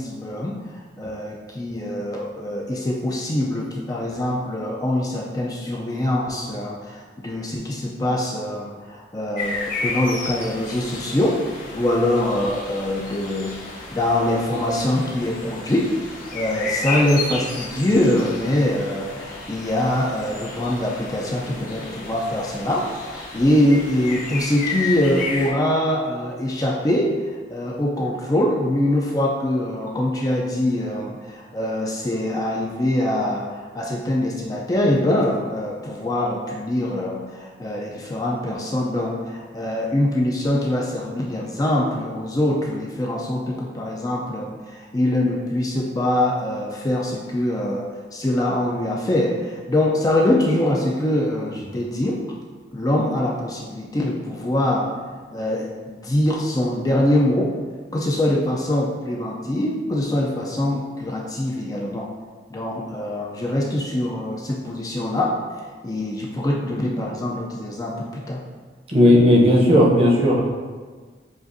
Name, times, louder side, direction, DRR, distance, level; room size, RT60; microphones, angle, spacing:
voice 1, 0.0-11.4 11.7-13.6 13.9-52.2 52.7-57.5 57.9-62.1 62.5-68.4, left 1 dB, 20° left, -3 dB, 0.4 m, -23 dB
sound 1, 9.4-25.5, left 3 dB, 45° left, 0.8 m, -32 dB
voice 2, 68.9-70.4, left 1 dB, 30° right, -3 dB, 0.7 m, -14 dB
7.1 x 2.5 x 2.6 m, 1.5 s
head